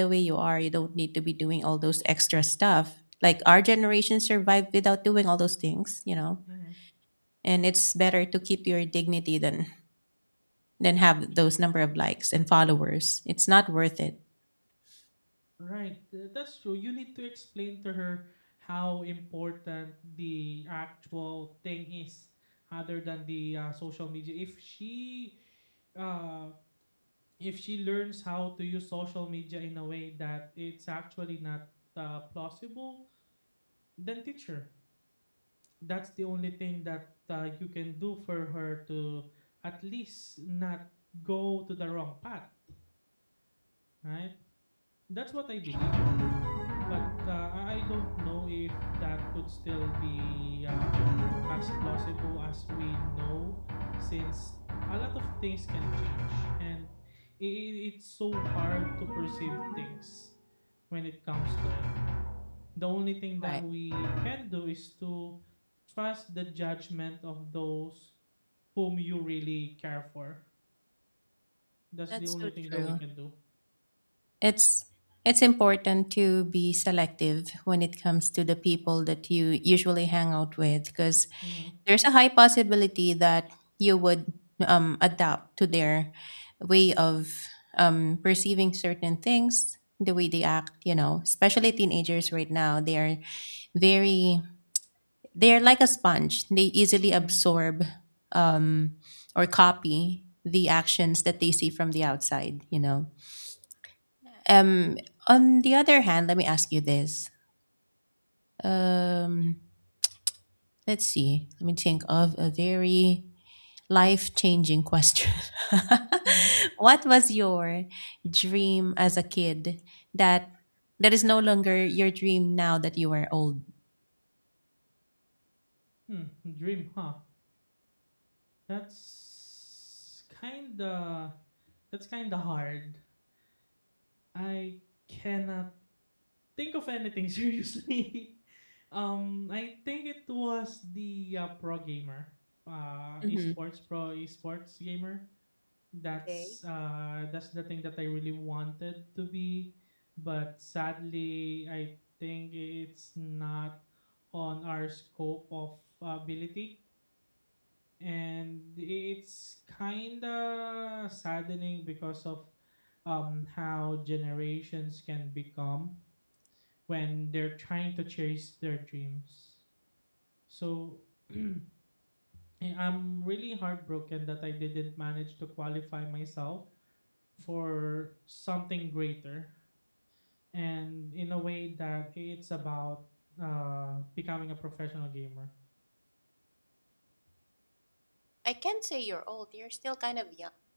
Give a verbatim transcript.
the way you are. You don't need to be doing all those extra stuff. Like our generation survived without doing all those things, you know. Right. And it's better to keep your dignity than than have those number of likes and followers. It's not worth it. Right, uh, that's true. You need to explain to her how important the actual thing is, other than the uh, social media. If she, uh, if she learns how to use social media in a way that it's actually not uh, plausible, then teach her. That's the only thing that uh, you can do for her to at least not go to the wrong path, right? That's what I believe. But uh, I don't know if that could still be uh, as plausible as we know, since a lot of things can change, and i i- it's so hard to perceive things when it comes to it. The only thing that Right. we can do is to trust the judgment of those whom you really care for. That's the That's only so thing that we true. can do. It's it's important to be selective when it comes to the people that you usually hang out with, because Mm-hmm. there's a high possibility that you would um, adapt to their way of um, perceiving certain things, the way they act, you know, especially teenagers right now. They are very, they're like a sponge. They easily Mm-hmm. absorb um, or copy the actions that they see from the outside, you know. Um, on the other hand, let me ask you this. Um, let's see. Let me think of a very life changing question. Mm-hmm. What was your dream as a kid that that is no longer your dream now that you are old? Hmm. Dream, huh? That's kinda that's kinda hard. I cannot think of anything seriously. um, I think it was the uh, pro gamer, uh, Mm-hmm. esports pro esports gamer. Okay. That's uh, that's the thing that I really wanted to be, but sadly, I think it's not on our scope of ability, and it's kind of saddening because of um how generations can become when they're trying to chase their dreams. So eh, I'm really heartbroken that I didn't manage to qualify myself for something greater, and in a way that it's about uh becoming a professional gamer. I can't say you're old. You're still kind of young.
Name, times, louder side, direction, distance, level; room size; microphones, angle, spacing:
voice 1, 0.0-2.9 3.2-6.4 7.4-9.7 10.8-14.1 63.4-63.6 72.1-73.0 74.4-74.8 75.3-83.4 83.8-84.2 84.6-89.6 90.0-94.4 95.3-97.9 98.3-100.2 100.4-103.5 104.5-107.3 108.6-109.6 110.9-113.2 113.9-119.8 120.1-120.4 121.0-123.6 143.2-143.5 146.3-146.5 188.4-190.5, equal, 50° right, 0.4 m, -25 dB
voice 2, 15.6-25.7 25.9-26.5 27.4-31.6 32.0-33.0 34.0-34.7 35.8-37.0 37.3-39.2 39.6-40.8 41.1-42.4 44.0-44.3 45.1-46.2 46.9-50.9 51.5-53.6 54.0-54.5 54.9-60.3 60.9-61.9 62.8-65.3 66.0-68.1 68.8-70.4 71.9-73.3 81.4-81.7 97.1-97.3 116.3-116.5 126.1-127.1 128.7-131.3 132.1-133.0 134.3-134.7 135.1-135.7 136.6-142.3 142.7-145.2 145.9-149.7 150.2-151.9 152.2-153.7 154.3-155.7 156.0-156.7 158.0-162.4 163.1-165.9 166.6-169.6 170.5-171.0 171.3-171.6 172.6-176.6 177.4-179.5 180.5-183.0 183.4-185.5, equal, 40° left, 0.8 m, -38 dB
Drum, 45.7-57.1 58.3-60.3 61.3-62.8 63.9-64.3, equal, 85° left, 4.7 m, -34 dB
13.0 x 4.8 x 3.1 m
figure-of-eight pair, 180°, 0 cm